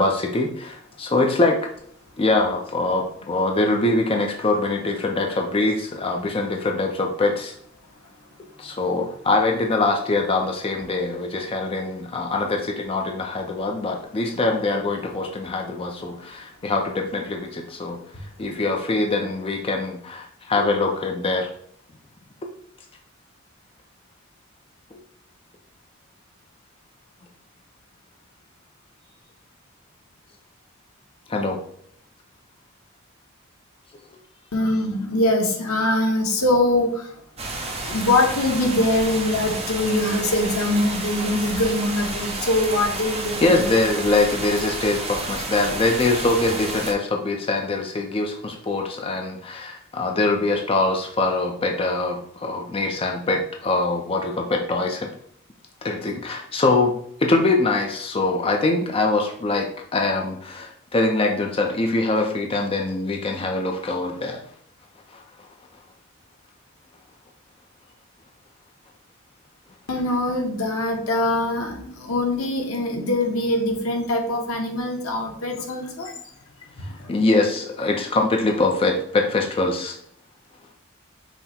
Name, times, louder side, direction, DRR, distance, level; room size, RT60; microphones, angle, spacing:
voice 1, 0.0-1.7 2.2-7.5 8.6-18.0 18.4-21.5 22.4-22.5 24.9-25.0 31.3-31.6 43.4-55.1 55.8-64.4 65.1-65.2 77.1-80.0, left 2 dB, 25° left, 2 dB, 0.4 m, -23 dB
voice 2, 34.5-37.1 37.8-43.6 69.9-76.1, left 1 dB, 85° left, 2 dB, 1.0 m, -23 dB
sound 1, 37.4-46.9, right 2 dB, 30° right, 0.9 m, -30 dB
5.7 x 2.1 x 4.2 m, 0.64 s
head